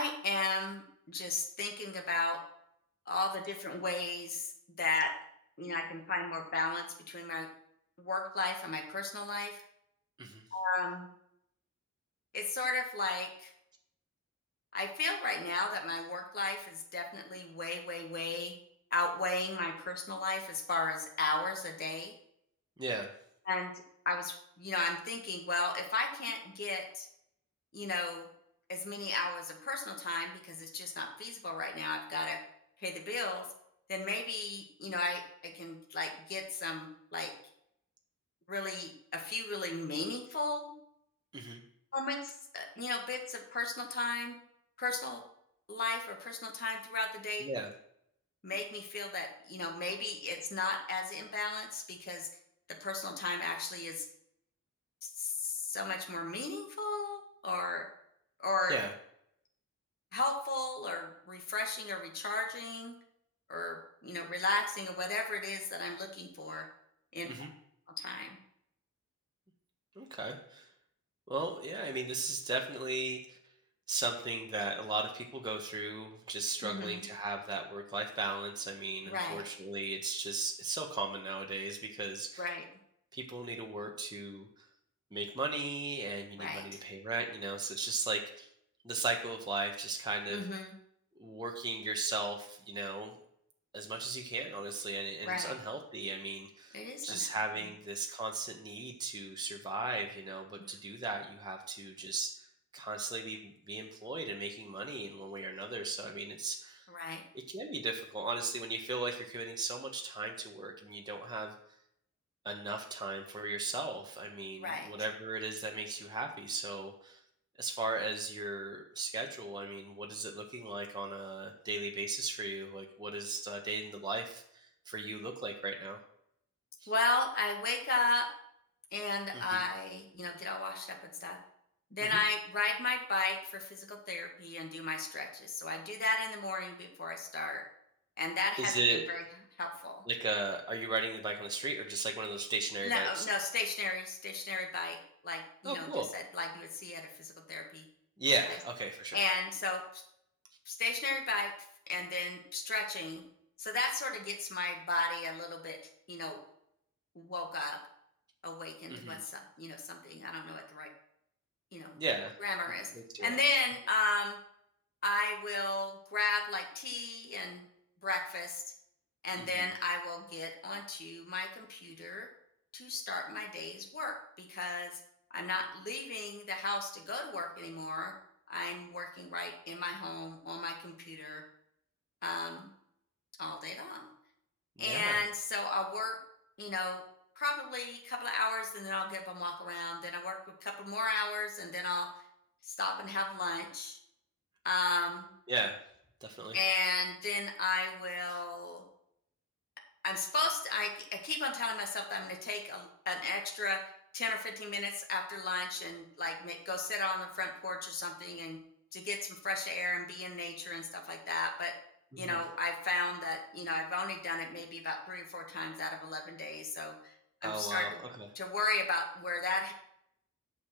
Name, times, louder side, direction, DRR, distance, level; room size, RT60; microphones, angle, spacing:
voice 1, 0.0-2.4 3.1-4.5 4.8-5.2 5.6-7.5 8.0-9.6 10.5-11.1 12.3-13.5 14.7-18.5 18.9-22.1 23.5-27.1 27.7-28.3 28.7-32.4 32.8-33.5 33.9-37.3 38.5-40.7 41.9-44.3 44.8-45.2 45.7-47.4 48.4-52.3 52.8-54.1 55.2-57.9 58.4-58.7 60.1-62.9 63.5-66.7 67.1-67.3 68.0-68.4 76.6-77.0 79.0-79.4 82.4-82.6 86.4-86.8 90.3-90.7 95.2-95.6 96.7-97.4 106.9-107.2 114.6-114.9 126.9-128.3 128.9-131.4 131.9-137.6 138.2-139.2 139.6-140.0 142.8-145.0 145.2-147.8 149.1-150.0 150.7-151.5 151.9-153.2 153.6-155.8 156.1-156.4 157.2-157.8 158.4-160.9 161.7-162.0 162.4-162.9 163.2-164.4 165.0-167.6 168.0-168.6 169.2-172.3 172.7-175.0 175.3-178.1 178.5-181.4 182.2-182.7 183.4-184.1 184.8-186.2 186.6-187.0 187.4-192.1 192.7-194.0 194.6-195.3 196.5-198.8 200.0-208.6 208.9-211.8 212.2-217.1 217.4-218.0 218.4-219.7, left 3 dB, 40° left, 4 dB, 1.8 m, -35 dB
voice 2, 22.8-23.1 41.3-41.6 47.4-47.7 58.7-58.9 67.2-67.5 69.9-70.7 71.3-73.4 73.9-82.5 83.1-84.6 85.1-88.5 88.8-90.7 91.2-93.2 93.7-102.3 102.7-106.9 107.5-111.5 112.4-117.2 117.6-124.4 124.8-126.0 126.8-126.9 129.3-129.6 132.0-132.2 138.6-139.0 140.1-143.2 145.6-146.1 148.2-149.2 158.9-159.2 162.0-162.4 162.7-163.3 169.4-169.7 184.8-185.2 195.5-195.8 196.2-196.6 198.3-198.4 212.1-212.4 217.4-218.3, right 3 dB, 20° right, 2 dB, 1.5 m, -37 dB
8.4 x 6.9 x 5.9 m, 0.70 s
head